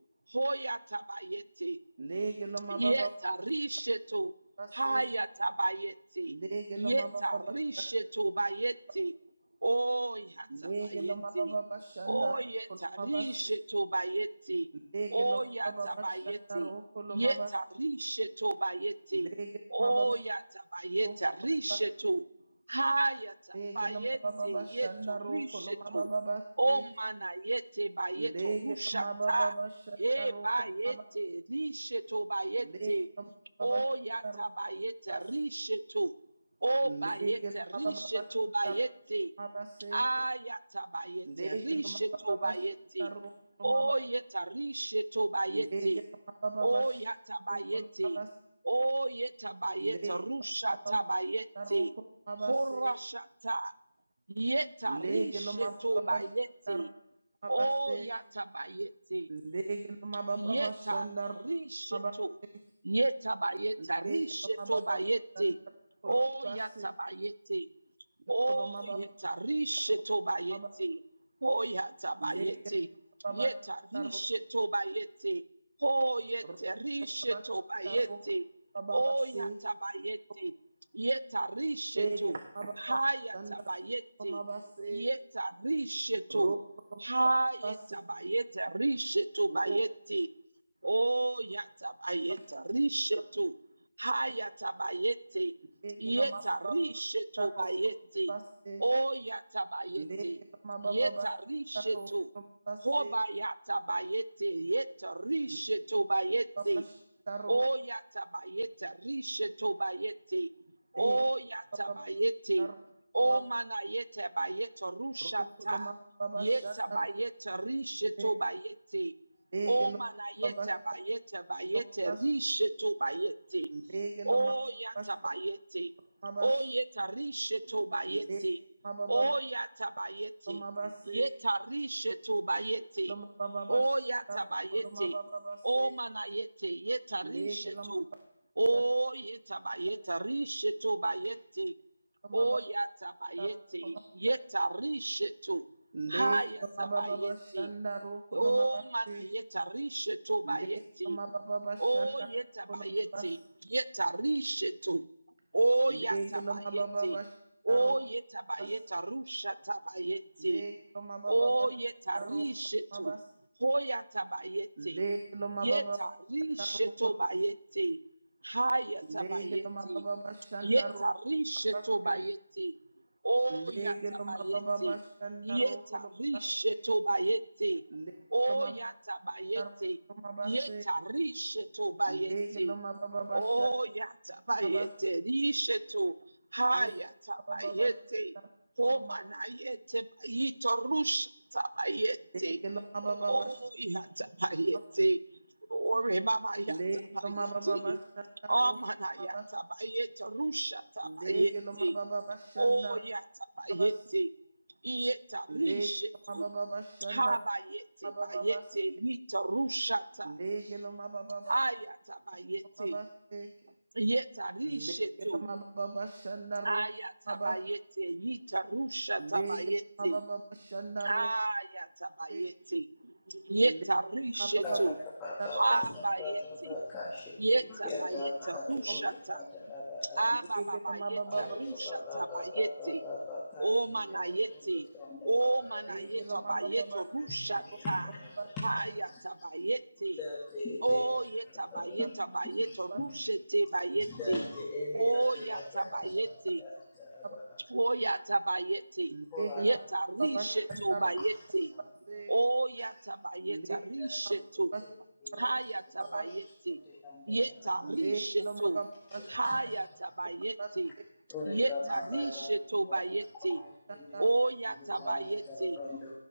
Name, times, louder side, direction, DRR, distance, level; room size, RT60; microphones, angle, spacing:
voice 1, 0.3-1.8 2.7-4.3 4.7-6.4 6.8-9.1 9.6-11.5 12.1-14.7 15.1-16.7 17.1-19.3 19.7-22.2 22.7-24.2 24.4-26.1 26.6-29.5 30.0-33.1 33.6-36.1 36.6-39.3 39.9-43.1 43.6-46.0 46.6-48.2 48.6-51.4 51.7-51.9 52.5-53.7 54.3-56.9 57.5-59.3 60.4-61.1 61.4-62.3 62.8-65.6 66.1-67.7 68.3-71.0 71.4-72.9 73.4-75.4 75.8-78.4 78.9-80.5 80.9-82.4 82.8-84.4 84.9-86.6 87.0-90.3 90.8-93.5 94.0-95.5 96.0-98.3 98.8-100.4 100.8-102.3 102.8-106.8 107.5-110.5 110.9-112.7 113.1-115.9 116.4-119.1 119.7-123.7 124.2-125.9 126.4-128.6 129.1-130.6 131.1-133.1 133.7-135.2 135.6-138.0 138.6-141.7 142.3-145.7 146.1-147.7 148.3-151.2 151.8-153.4 153.7-155.0 155.5-156.4 156.7-157.2 157.7-160.6 161.3-163.1 163.6-165.0 165.6-168.0 168.4-170.0 170.6-172.7 173.2-173.5 173.8-174.0 174.3-174.6 174.8-174.9 175.4-177.8 178.3-180.0 180.4-182.7 183.3-186.2 186.5-188.3 188.8-192.6 193.3-195.2 195.7-196.8 197.6-198.0 198.5-201.5 201.8-201.9 202.6-203.2 203.6-204.3 204.8-206.4 207.1-210.3 211.5-213.0 214.0-215.4 216.6-220.2 221.0-224.9 225.5-226.4 227.4-229.4 230.2-231.9 232.1-233.0 233.6-234.9 235.2-238.1 238.6-240.2 240.8-244.4 244.9-246.6 247.7-249.2 249.6-251.7 252.3-254.7 255.4-256.8 257.3-258.8 259.3-260.9 261.5-263.6 264.2-265.8, right 2 dB, 75° right, 17 dB, 0.5 m, -32 dB
voice 2, 2.0-3.1 4.6-5.0 6.3-7.4 10.5-12.3 12.7-13.5 14.9-15.4 15.6-15.9 16.5-17.5 19.1-19.5 19.8-20.1 21.0-21.1 23.5-26.4 26.7-26.8 28.2-30.5 30.8-31.0 32.6-32.9 33.2-33.3 33.6-33.8 34.2-34.4 35.1-35.2 36.8-37.5 37.8-38.2 38.6-38.7 39.4-40.0 41.2-42.0 42.3-42.6 43.0-43.2 43.6-43.9 45.5-46.0 46.4-47.0 47.5-47.8 48.1-48.3 49.8-50.1 50.8-51.0 51.5-51.9 52.3-52.9 54.9-55.7 56.1-56.2 56.7-56.8 57.4-58.1 59.3-61.4 61.9-62.1 63.8-64.2 64.6-65.0 66.0-66.1 66.4-66.9 68.5-69.0 70.5-70.7 72.2-72.5 73.2-73.5 73.9-74.1 76.4-76.6 77.3-77.4 77.8-78.2 78.7-79.0 79.3-79.5 82.0-83.0 83.3-83.5 84.3-85.0 86.3-86.6 87.6-87.7 89.5-89.8 95.8-96.7 97.4-97.7 98.3-98.8 100.0-100.2 100.6-101.3 101.7-102.1 102.7-103.1 106.8-106.9 107.3-107.6 111.0-111.2 111.9-112.0 112.6-112.7 113.2-113.4 115.2-115.9 116.2-116.7 118.2-118.3 119.5-120.0 120.4-120.7 122.0-122.2 123.7-124.5 124.9-125.1 126.2-126.5 128.1-128.4 128.8-129.3 130.5-131.3 133.1-133.9 134.3-134.4 134.7-135.9 137.2-137.9 138.7-138.8 142.3-142.6 143.4-143.5 143.8-143.9 145.9-146.4 146.8-149.2 150.4-150.6 151.0-152.1 152.7-152.8 153.1-153.2 155.9-157.3 157.7-158.0 158.6-158.7 160.5-161.6 162.1-162.4 162.9-163.2 164.8-166.0 166.6-166.7 167.0-167.1 169.1-171.0 171.7-172.2 173.8-176.1 177.9-178.1 178.5-178.7 179.6-179.7 180.2-180.8 182.1-183.7 184.6-184.9 186.6-186.9 187.5-187.9 188.8-189.1 192.6-193.5 196.7-197.0 197.2-198.0 198.4-198.8 199.2-199.4 201.0-203.0 203.8-203.9 205.5-205.9 206.3-207.4 208.0-208.6 210.2-211.5 212.8-213.0 213.3-213.5 214.6-214.9 215.4-216.9 217.3-217.5 219.2-219.7 220.0-221.3 222.3-222.4 223.6-223.8 224.4-224.8 225.4-225.5 228.9-229.0 230.5-231.6 235.9-237.0 238.4-238.5 242.0-242.1 242.9-243.0 244.9-245.0 249.1-249.7 250.2-250.5 250.9-251.0 252.1-252.3 253.5-253.8 254.2-254.4 254.7-254.8 255.3-255.4 256.1-256.2 257.8-259.3 260.6-260.7 264.1-264.3 265.0-265.1, right 3 dB, 50° right, 7 dB, 1.0 m, -37 dB
voice 3, 224.6-224.9 225.2-230.2 231.3-234.6 234.9-236.3 237.2-238.6 238.9-239.2 240.2-241.2 241.5-242.1 242.6-242.7 244.1-247.4 249.3-249.8 250.2-250.6 252.8-252.9 254.0-254.4 254.8-254.9 255.2-255.5 256.0-256.4 256.8-257.4 257.8-258.1 259.1-259.7 260.2-260.3 261.3-262.5 262.8-263.0 263.5-264.4 265.0-265.2 265.5-266.2, left 2 dB, 10° left, -8 dB, 1.6 m, -40 dB
13.0 x 11.0 x 3.2 m, 0.79 s
figure-of-eight pair, 165°, 0 cm